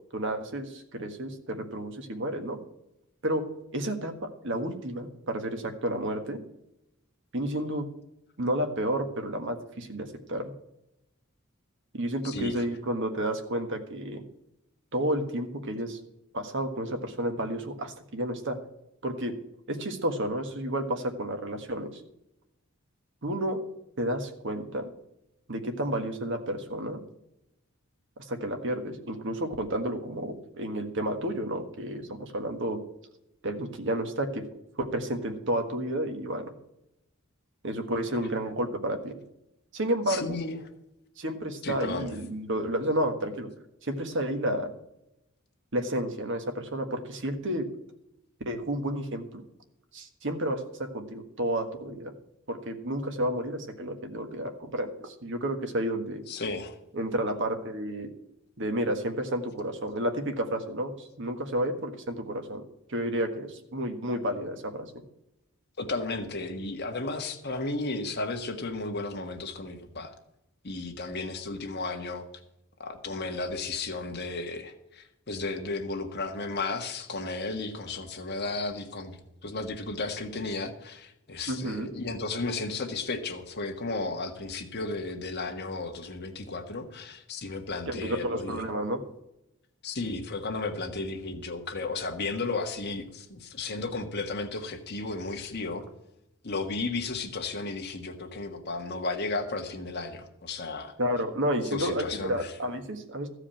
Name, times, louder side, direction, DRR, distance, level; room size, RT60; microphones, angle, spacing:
voice 1, 0.1-2.6 3.2-3.4 3.7-6.4 7.3-7.9 8.4-10.5 11.9-14.2 14.9-16.0 16.3-18.6 19.0-19.3 19.7-21.9 23.2-23.6 24.0-24.9 25.5-27.0 28.2-32.8 33.4-34.4 34.8-36.4 37.6-39.2 39.7-40.4 41.2-43.5 43.8-44.7 45.7-47.7 48.4-49.4 49.9-52.1 52.5-56.2 56.9-58.1 58.6-62.6 62.9-64.9 81.5-81.9 87.9-89.0 101.0-103.3, right 1 dB, 60° right, 6 dB, 1.5 m, -31 dB
voice 2, 12.2-12.6 40.1-40.6 41.6-42.1 56.3-56.8 65.8-70.1 70.6-72.3 72.8-88.6 89.8-95.9 96.4-100.9 101.7-102.5, left 3 dB, 50° left, 4 dB, 1.6 m, -34 dB
14.5 x 4.9 x 8.9 m, 0.84 s
head